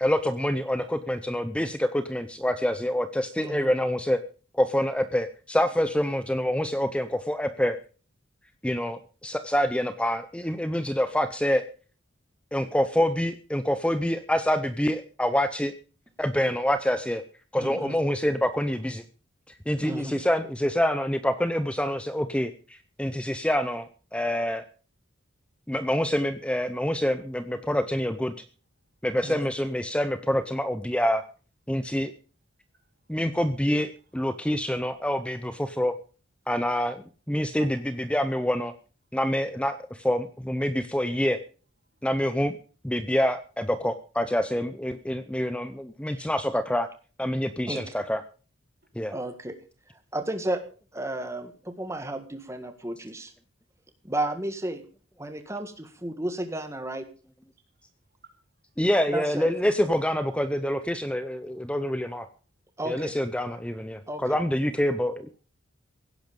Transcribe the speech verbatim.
a lot of money on equipment, you know, basic equipment, what you say, or testing area now, who say, Kofo no epe. So first three months, you know, who say, okay, Kofo epe, you know, side and apart, even to the fact say, Kofo be, Kofo be, as I be, I watch it, a ben, or what I say, because Omo who say the Bakoni busy. It's a sign, it's a sign on the Pakone Busano say, okay, into Siciano, uh, my say, my say, my product any good. Me person me so me share me product ma obia nti me nko bie location no e obi before and uh me stay the baby a me wo no na me na for, for maybe for a year na me hu baby a ebeko acha say me you know me tina so kakra na me patient kakra. Yeah, okay. I think that um people might have different approaches, but me say when it comes to food, what's a Ghana, right? Yeah, That's yeah. It. Let's say for Ghana because the, the location it, it doesn't really matter. Okay. Yeah, let's say Ghana even, yeah. Because okay. I'm the U K, but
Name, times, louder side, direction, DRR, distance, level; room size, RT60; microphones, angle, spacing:
voice 1, 0.0-4.2 4.5-7.8 8.6-11.6 12.5-15.7 16.2-17.2 17.5-19.0 19.5-24.6 25.7-28.3 29.0-31.3 31.7-32.1 33.1-35.9 36.5-37.7 38.1-38.7 39.1-41.4 42.0-42.6 42.8-46.9 47.2-48.2 49.0-49.1 58.8-62.3 62.9-65.3, equal, 5° left, 11 dB, 0.6 m, -26 dB
voice 2, 3.4-3.7 17.6-18.0 19.8-20.2 29.2-29.5 46.1-46.3 47.7-47.8 49.1-49.6 50.1-50.6 50.9-53.3 54.0-54.8 55.2-57.0 59.1-59.5 62.8-63.1 64.1-64.4, right 1 dB, 15° right, 8 dB, 1.6 m, -33 dB
voice 3, 32.7-33.2 37.5-37.8 41.9-42.1 57.7-58.5, right 4 dB, 45° right, 3 dB, 5.4 m, -54 dB
17.0 x 10.5 x 5.3 m, 0.39 s
head